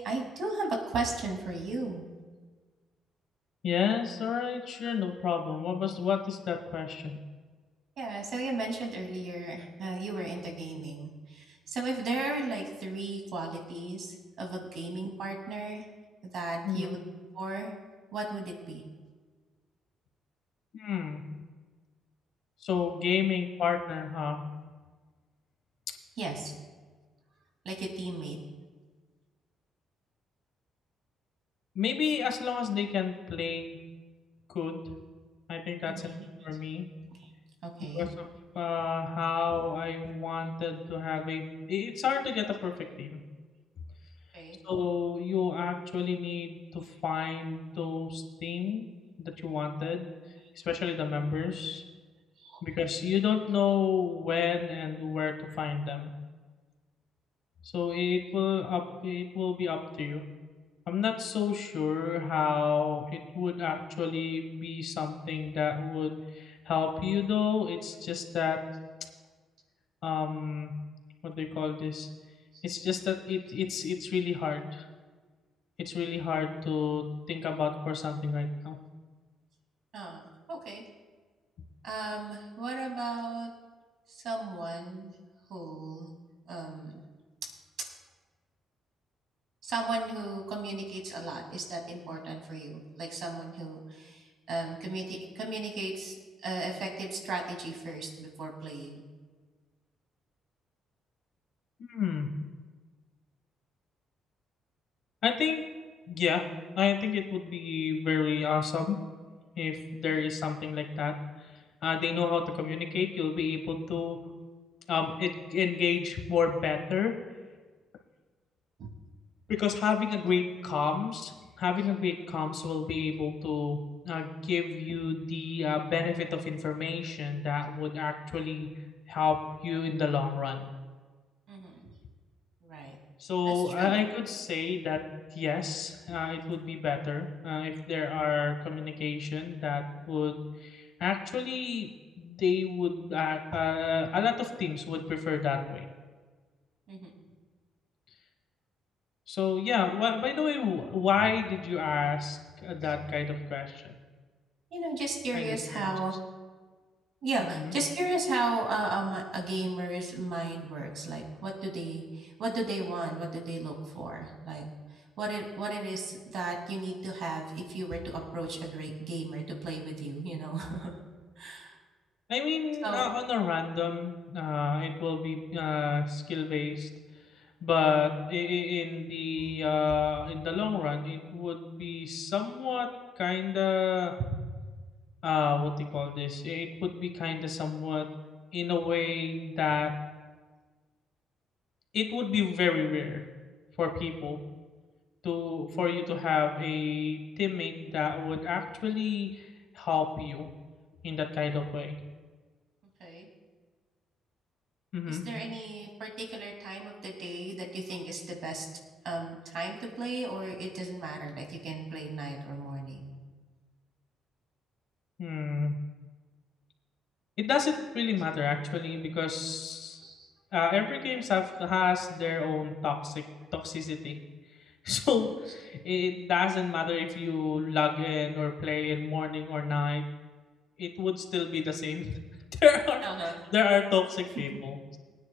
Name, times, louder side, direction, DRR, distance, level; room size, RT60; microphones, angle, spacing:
voice 1, 0.0-2.0 8.0-15.8 16.2-17.0 17.3-17.7 18.1-18.8 26.2-26.5 27.6-28.4 35.8-36.3 37.2-37.3 37.6-38.1 44.3-44.6 52.4-52.6 72.5-72.6 79.9-80.8 81.8-83.5 84.1-85.1 85.5-86.1 86.5-87.0 89.6-96.1 96.4-99.0 110.1-110.2 118.8-118.9 131.5-131.8 132.6-133.0 133.4-134.0 143.5-143.6 146.9-147.1 151.2-151.3 152.8-152.9 154.7-156.1 157.2-164.6 165.2-171.0 171.4-171.8 172.8-173.1 184.2-184.3 203.0-203.3 205.1-208.7 209.0-213.1 219.9-220.3 225.2-225.5 233.0-233.4 234.3-234.6, right 2 dB, 70° right, 2 dB, 2.6 m, -35 dB
voice 2, 3.6-7.2 16.6-17.0 20.7-21.3 22.6-24.4 31.7-33.8 34.5-34.8 35.5-36.0 36.4-36.9 37.9-38.3 38.5-41.4 41.7-42.7 43.0-43.2 44.6-48.9 49.2-50.1 50.6-51.8 52.6-56.1 57.6-60.3 60.9-68.6 70.0-70.8 71.2-72.1 72.6-74.8 75.8-78.8 101.8-102.3 105.2-105.6 106.1-106.4 106.8-109.0 109.6-111.2 111.8-114.2 114.9-117.2 119.5-121.3 121.6-128.7 129.1-130.7 133.2-135.0 135.3-141.9 142.2-145.9 149.3-153.9 155.3-156.0 157.4-157.7 172.3-176.9 177.6-182.9 183.2-184.1 185.2-188.1 188.5-190.0 191.9-193.3 193.8-194.4 195.2-199.5 199.7-200.5 201.0-202.0 204.9-205.3 215.2-215.8 217.4-220.0 220.5-223.2 223.5-224.2 224.8-230.1 230.8-232.2 232.6-235.0, left 7 dB, 70° left, 4 dB, 1.3 m, -30 dB
22.5 x 9.5 x 2.3 m, 1.4 s
cardioid pair, 90°, 0 cm